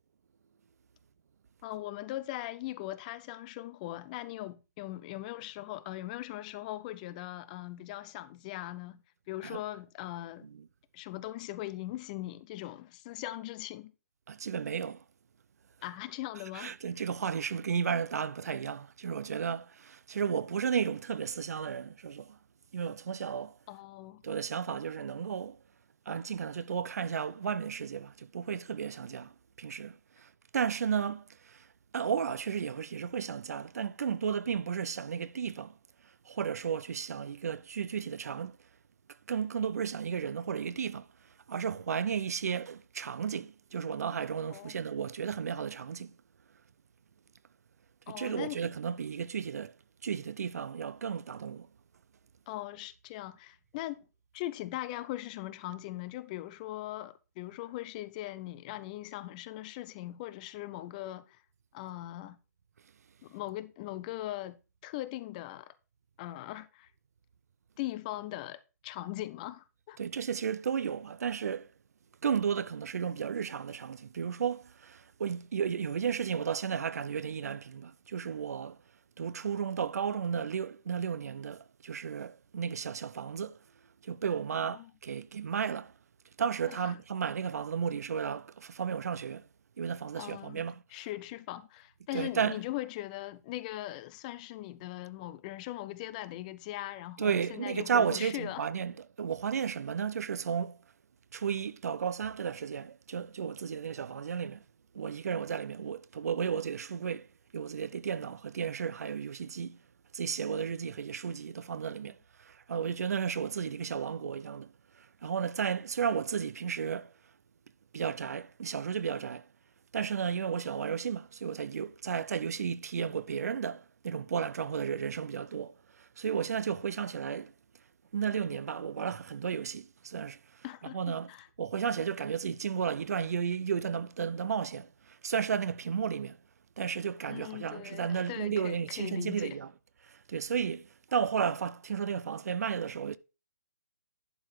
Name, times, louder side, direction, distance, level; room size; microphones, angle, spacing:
voice 1, 1.6-10.5 10.9-13.9 15.8-16.8 23.7-24.2 44.5-44.7 48.1-48.6 52.5-54.0 54.3-61.4 61.7-62.4 63.2-65.7 66.2-66.9 67.8-70.0 84.5-84.9 86.7-86.9 90.2-90.6 90.9-98.7 130.6-131.0 131.3-131.5 137.3-139.6, left 15 dB, 30° left, 0.5 m, -40 dB
voice 2, 14.3-15.0 16.5-22.4 22.7-23.6 24.2-25.6 26.1-29.3 29.6-31.7 31.9-35.7 36.3-38.6 39.3-41.1 41.5-46.1 48.1-49.7 50.0-51.7 70.0-71.7 72.2-78.8 79.2-83.6 84.0-85.9 86.4-89.4 89.8-90.8 92.1-92.6 97.2-100.8 101.3-104.6 104.9-107.3 107.5-109.8 110.1-117.1 117.9-119.5 119.9-127.5 128.1-130.6 130.9-131.3 131.6-136.4 136.8-139.7 140.0-143.2, right 7 dB, 65° right, 0.6 m, -33 dB
11.0 x 4.5 x 4.7 m
hypercardioid pair, 145°, 9 cm